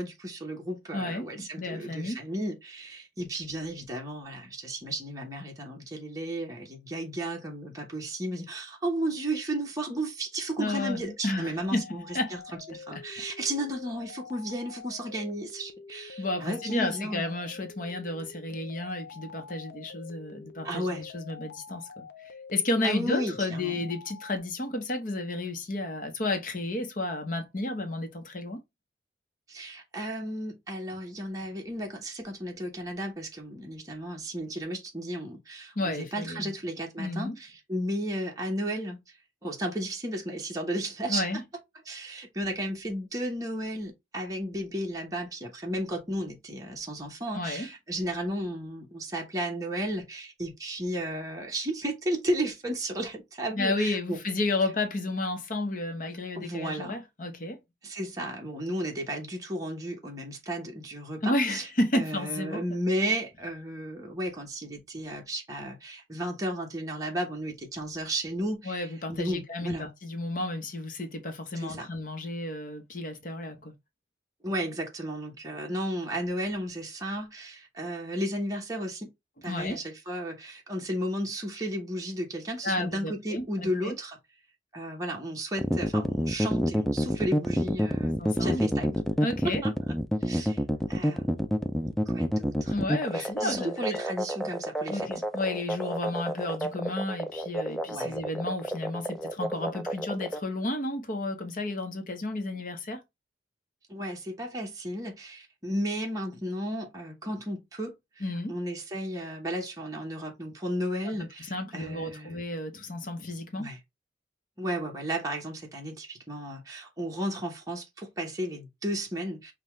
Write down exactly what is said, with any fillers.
du coup, sur le groupe, heu, Ouais, WhatsApp de la de de famille. famille et puis, bien évidemment, voilà, je te laisse imaginer ma mère, l'état dans lequel elle est, heu, elle est gaga comme pas possible. Elle dit: «Oh mon Dieu, il veut nous voir, bon vite, il faut qu'on prenne un billet». Je fais: «Non mais maman, c'est bon, respire tranquille, enfin». Elle dit: «Non, non, non, il faut qu'on vienne, il faut qu'on s'organise». Je fais: Bon, après, c'est «OK, bien, c'est quand viens». même un chouette moyen de resserrer les liens et puis de partager des choses, heu, de Ah partager des ouais. choses même à distance, quoi. Est-ce qu'il y en a Ah eu oui, oui, d'autres, des clairement. des petites traditions comme ça que vous avez réussi à soit à créer, soit à maintenir, même en étant très loin? Hem, alors il y en avait une, bah, quand ça c'est quand on était au Canada parce que, bien évidemment, six mille kilomètres, je te dis, on on Ouais, faisait il pas le fallait trajet tous les quatre mmh matins, mh. mais heu, à Noël, bon, c'était un peu difficile parce qu'on avait six heures de décalage, Ouais. mais on a quand même fait deux Noëls avec bébé là-bas, puis après, même quand nous, on était, heu, sans enfant, hein, Ouais. généralement, on on s'appelait à Noël et puis, heu, il mettait le téléphone sur la Ah table. oui et vous Bon faisiez le repas plus ou moins ensemble, heu, malgré le décalage Voilà, horaire? OK. c'est ça. Bon, nous, on n'était pas du tout rendus au même stade du repas, Ouais, heu, forcément. mais heu, ouais, quand il était, heu, je sais pas, vingt heures-vingt et une heures là-bas, bon, nous, il était quinze heures chez nous, Ouais, vous mais partagiez bon, quand même une voilà. partie du moment, même si vous étiez pas C'est forcément en ça. train de manger, heu, pile à cette heure-là, quoi. Ouais, exactement, donc heu, non, à Noël, on faisait ça, heu, les anniversaires aussi, pareil, à Ouais. chaque fois, heu, quand c'est le moment de souffler les bougies de quelqu'un, que ce soit Ah, d'un vous côté appelez? ou de OK. l'autre, heu, voilà, on souhaite enfin, on chante et on souffle les bougies, heu, Tous via ensemble? FaceTime. OK. Hem, quoi d'autre? Ouais, bah, c'est bien Surtout de pour les traditions comme ça, pour les OK. fêtes. Ouais, les jours vraiment un peu hors du commun et puis, heu et puis ces Ouais. événements où finalement c'est peut-être encore un peu plus dur d'être loin, non? Pour, heu, comme ça, les grandes occasions, les anniversaires? Ouais, c'est pas facile, mais maintenant, heu, quand on peut, Mmh mh. on essaye, heu, bah, là, tu vois, on est en Europe, donc pour Un peu Noël, plus simple de vous heu retrouver, heu, tous ensemble physiquement? ouais. Ouais, ouais, ouais, là, par exemple, cette année, typiquement, heu, on rentre en France pour passer les deux semaines.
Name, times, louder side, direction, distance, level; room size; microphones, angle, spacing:
voice 1, 0.0-12.4 12.7-17.3 20.6-21.1 22.8-23.8 29.5-39.0 39.4-41.3 41.9-54.2 56.3-57.0 57.8-61.7 61.9-69.9 71.6-71.9 74.4-79.1 79.4-84.2 84.7-89.0 89.4-89.7 90.2-90.6 90.9-92.7 93.1-95.1 97.9-98.2 103.9-112.4 113.6-113.8 114.6-119.5, right 1 dB, 20° right, 1.1 m, -34 dB
voice 2, 0.9-2.2 10.6-11.9 12.1-12.3 12.9-13.0 16.2-28.6 35.8-36.5 37.0-37.4 41.1-41.4 47.3-47.7 53.5-57.6 61.2-62.8 68.7-73.7 79.5-79.8 82.6-83.4 83.8-84.0 88.2-88.6 89.2-89.6 92.7-94.0 94.9-103.0 108.2-108.5 111.2-113.7, left 2 dB, 50° left, 0.9 m, -32 dB
sound 1, 11.5-24.4, left 5 dB, 65° left, 0.6 m, -47 dB
sound 2, 85.6-100.4, equal, ahead, 0.4 m, -28 dB
5.4 x 2.4 x 3.2 m
head